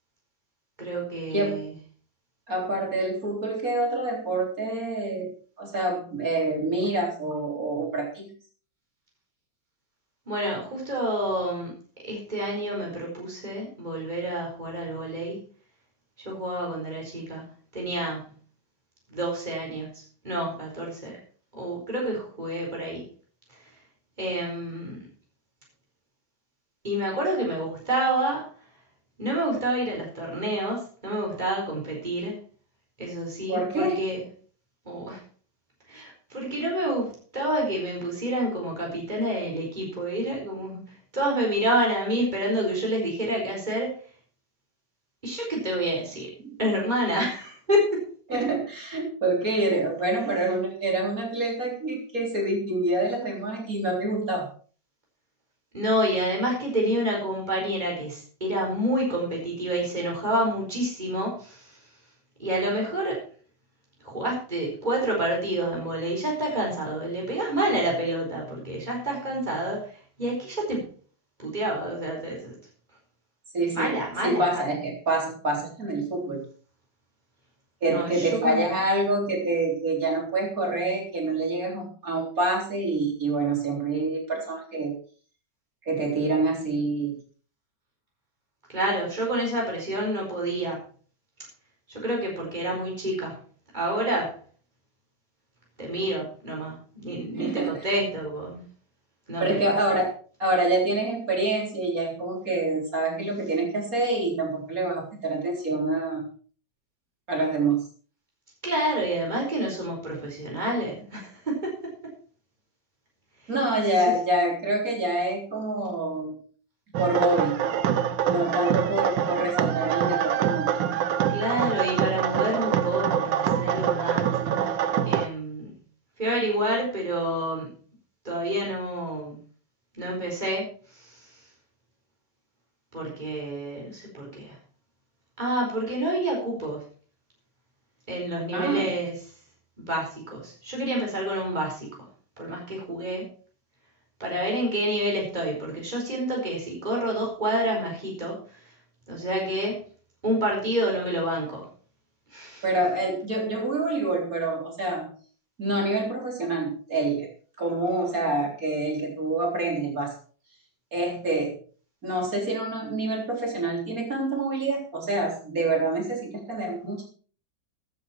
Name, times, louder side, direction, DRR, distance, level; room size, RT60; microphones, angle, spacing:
voice 1, 0.8-1.7 10.3-11.7 12.0-15.4 16.2-17.5 17.7-18.3 19.1-21.2 21.5-23.0 24.2-25.1 26.8-28.4 29.2-32.4 33.0-34.3 34.8-35.2 35.9-40.8 41.1-43.9 45.2-46.3 46.6-48.0 55.7-61.8 62.4-63.2 64.0-69.9 70.2-70.9 71.4-72.5 73.7-74.6 77.9-78.7 88.7-90.8 91.9-93.4 93.7-94.4 95.8-98.6 99.3-99.7 108.6-112.1 121.3-124.3 124.6-124.7 125.0-125.8 126.2-127.7 128.2-129.4 129.9-130.6 130.9-131.3 132.9-134.6 135.4-136.8 138.1-139.1 139.9-141.9 142.4-143.3 144.2-148.6 149.1-149.8 150.2-151.7 152.3-152.6, right 1 dB, 25° right, -1 dB, 4.9 m, -28 dB
voice 2, 1.3-1.6 2.5-5.3 5.6-8.3 33.5-34.0 46.4-46.6 48.3-54.5 73.5-74.0 74.2-76.5 77.8-85.0 85.9-87.2 97.3-97.9 99.4-100.1 100.4-106.3 107.3-107.9 113.5-116.4 117.0-117.6 118.3-120.8 138.5-138.9 152.6-155.1 155.6-157.3 157.6-160.1 160.9-161.5 162.0-167.0, right 2 dB, 50° right, 1 dB, 4.3 m, -26 dB
sound 1, 116.9-125.3, right 9 dB, 80° right, 1.6 m, -25 dB
15.0 x 10.5 x 4.5 m, 0.42 s
omnidirectional pair, 2.0 m